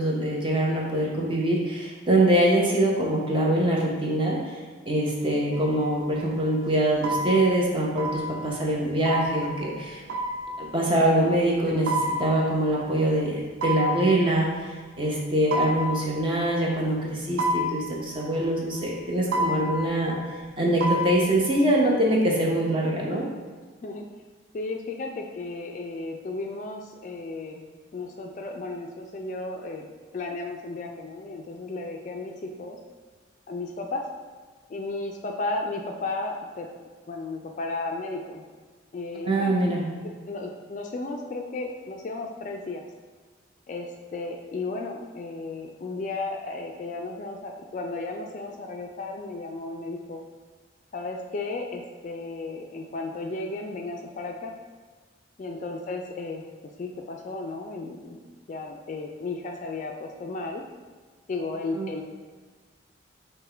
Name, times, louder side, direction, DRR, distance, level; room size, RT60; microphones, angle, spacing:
voice 1, 0.0-4.6 4.9-10.0 10.7-20.1 20.6-23.2 39.2-39.8 61.7-61.9, right 1 dB, 25° right, -3 dB, 0.7 m, -24 dB
sound 1, 5.5-6.5 7.0-7.6 8.0-8.6 9.1-11.0 11.9-13.1 13.6-14.5 15.5-16.8 17.4-18.9 19.3-20.4 20.8-21.6, equal, 85° right, 0.4 m, -31 dB
voice 2, 24.5-29.9 30.1-32.8 33.5-34.0 34.7-36.7 37.1-38.4 38.9-39.6 40.3-42.8 43.7-50.2 50.9-54.5 55.4-56.4 56.8-58.2 58.5-60.6 61.3-62.0, left 3 dB, 40° left, 2 dB, 0.3 m, -34 dB
5.5 x 2.2 x 3.3 m, 1.4 s
head